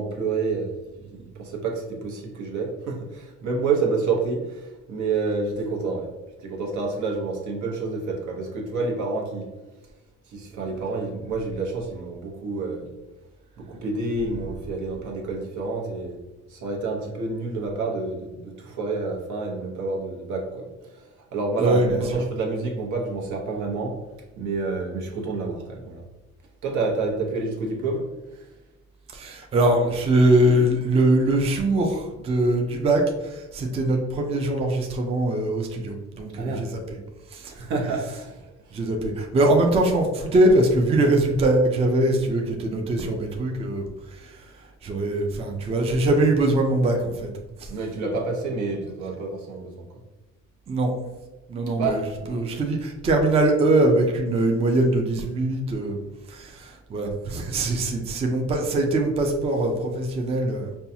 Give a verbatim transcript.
Pleurer, je ne pensais pas que c'était possible que je l'aie. Même moi, ça m'a surpris, mais euh, j'étais content. Ouais. J'étais content, c'était un soulagement, c'était une bonne chose de faite, quoi. Parce que tu vois, les parents qui. qui enfin, les parents, ils, moi j'ai eu de la chance, ils m'ont beaucoup, euh, beaucoup aidé, ils m'ont fait aller dans plein d'écoles différentes et ça aurait été un petit peu nul de ma part de, de, de tout foirer à la fin et de ne pas avoir de, de bac, quoi. Alors voilà, oui, bien sûr. Je fais de la musique, mon bac, je m'en sers pas vraiment, mais, euh, mais je suis content de l'avoir quand même. Voilà. Toi, tu as pu aller jusqu'au diplôme? Alors, je, le, le jour de, du bac, c'était notre premier jour d'enregistrement euh, au studio, donc ah, j'ai zappé. j'ai zappé. Mais en même temps, je m'en foutais parce que vu les résultats que j'avais, si tu veux, qui étaient notés sur mes trucs, euh, j'aurais, enfin, tu vois, j'ai jamais eu besoin de mon bac en fait. Non, tu l'as pas passé, mais tu n'en as pas forcément besoin, quoi. Non, non, non. Bah, je, peux, je te dis, terminal E avec une, une moyenne de dix-huit. Euh, Voilà, c'est, c'est, c'est mon, ça a été mon passeport professionnel.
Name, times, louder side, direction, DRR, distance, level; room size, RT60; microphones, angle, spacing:
voice 1, 0.0-6.1 6.4-9.5 10.3-12.9 13.6-16.2 16.5-24.0 24.4-26.0 26.6-28.5 36.4-36.7 37.5-38.9 47.7-49.8 51.8-52.1, right 3 dB, 80° right, 0 dB, 1.0 m, -29 dB
voice 2, 21.6-22.2 29.1-37.0 37.3-37.5 38.7-47.3 47.6-47.7 50.7-50.9 51.5-56.0 56.3-60.8, right 1 dB, 20° right, 2 dB, 0.4 m, -22 dB
5.4 x 2.3 x 2.7 m, 1.1 s
cardioid pair, 170°, 29 cm